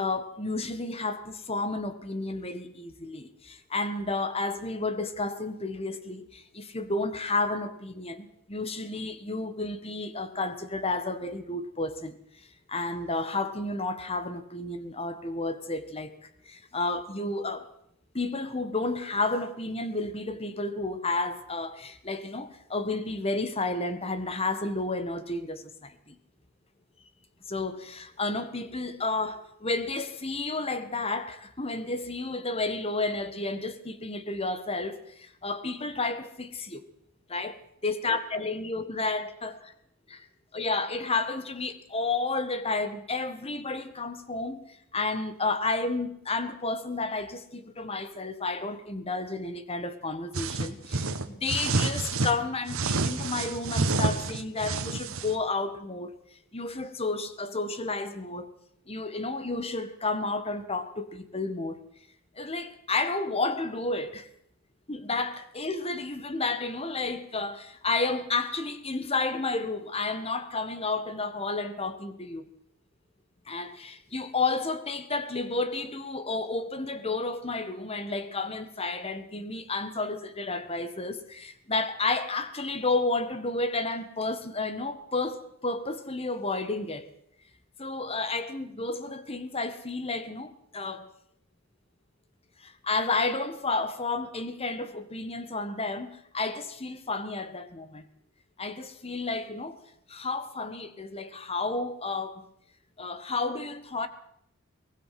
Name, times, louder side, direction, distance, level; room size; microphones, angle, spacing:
voice 1, 0.0-12.1 12.7-16.2 16.5-17.7 18.1-26.2 27.5-36.8 37.3-39.5 40.1-40.3 40.5-44.6 44.9-56.1 56.5-58.5 58.9-61.8 62.4-64.3 64.9-72.4 73.5-87.1 87.8-91.1 92.6-98.0 98.6-99.8 100.1-102.4 103.0-104.1, left 3 dB, 25° left, 1.6 m, -31 dB
some cloth passes, 50.3-52.4 52.7-55.4, right 3 dB, 75° right, 1.6 m, -28 dB
24.0 x 19.0 x 6.0 m
head